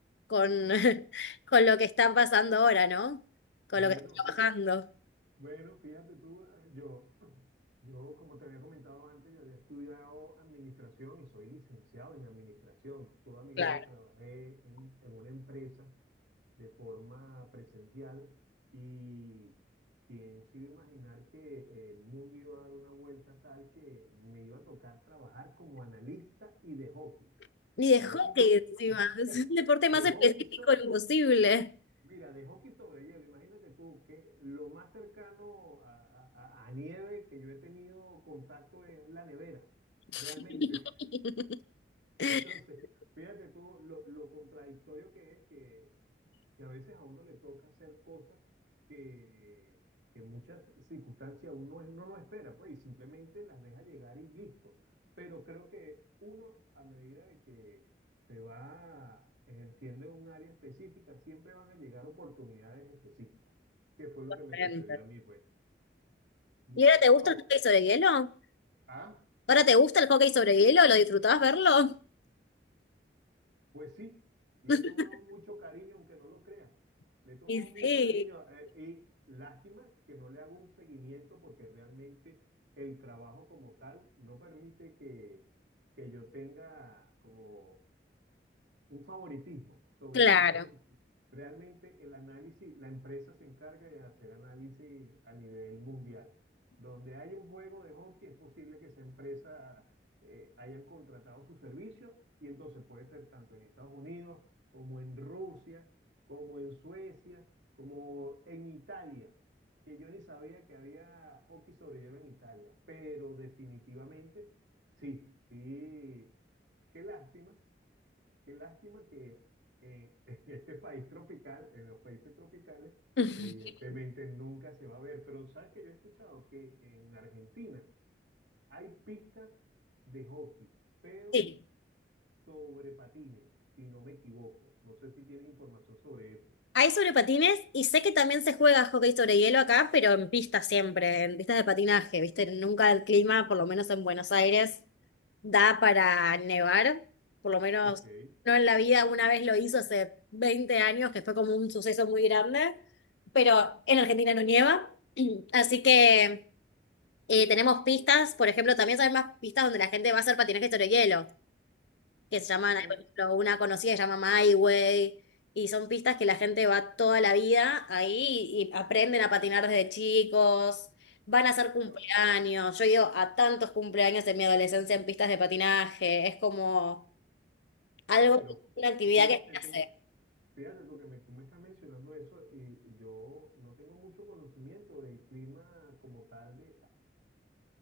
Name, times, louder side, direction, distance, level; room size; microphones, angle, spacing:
voice 1, 0.3-3.2 3.7-4.0 4.2-4.9 13.6-13.8 27.8-30.3 30.7-31.7 40.1-40.2 40.5-40.7 41.1-41.6 42.2-42.4 64.6-64.8 66.8-68.3 69.5-72.0 74.7-74.8 77.5-78.2 90.1-90.6 123.2-123.5 131.3-131.5 136.7-144.7 145.4-147.0 147.4-148.0 148.5-152.8 153.3-156.4 157.3-161.3 162.3-162.9 163.2-165.2 165.6-170.8 171.3-177.0 178.1-178.4 178.8-179.4 179.7-179.8, left 5 dB, 80° left, 0.6 m, -25 dB
voice 2, 3.7-4.5 5.4-7.5 7.8-16.0 16.6-18.4 18.7-19.5 20.1-27.3 28.0-29.0 29.3-29.5 29.9-30.7 32.0-39.7 40.2-40.9 42.2-42.8 43.2-45.9 46.6-48.4 48.9-49.8 50.1-54.8 55.2-57.8 58.3-63.4 64.0-65.4 66.7-66.8 67.2-67.4 68.9-69.2 73.7-74.2 74.6-76.7 77.2-82.4 82.8-85.4 86.0-87.8 88.9-90.8 91.3-96.3 96.8-99.9 100.2-104.4 104.7-105.9 106.3-107.5 107.8-109.3 109.9-114.5 115.0-116.3 116.9-117.6 118.5-119.4 119.8-123.0 123.3-127.9 128.7-129.6 130.1-130.7 131.0-131.4 132.5-133.5 133.8-136.5 147.8-148.3 162.6-163.0 171.8-172.0 178.2-178.6 179.2-179.8 180.6-186.9, equal, 85° right, 3.5 m, -49 dB
29.5 x 12.0 x 2.9 m
head